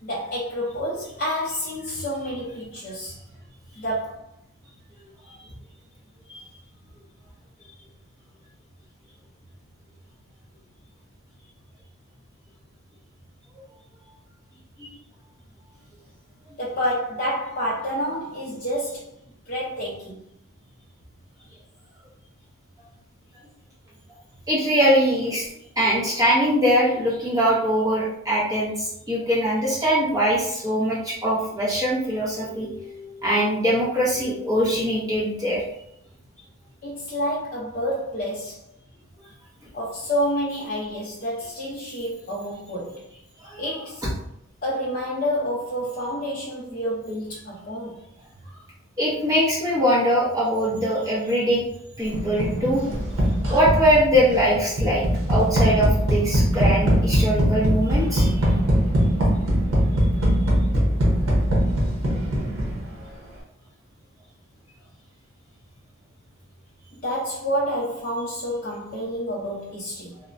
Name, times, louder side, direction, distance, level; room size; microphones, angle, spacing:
voice 1, 0.0-3.2 3.8-4.2 16.6-19.1 19.5-20.2 36.8-38.6 39.7-43.0 43.6-44.1 44.6-48.0 67.0-70.2, equal, 40° left, 0.5 m, -28 dB
voice 2, 24.5-25.4 25.8-35.6 41.8-41.9 43.4-43.6 49.0-51.6 52.0-52.8 53.5-55.0 55.3-58.5, equal, 15° right, 0.7 m, -22 dB
sound 1, 52.1-63.0, equal, 75° right, 0.8 m, -21 dB
2.9 x 2.0 x 2.5 m
head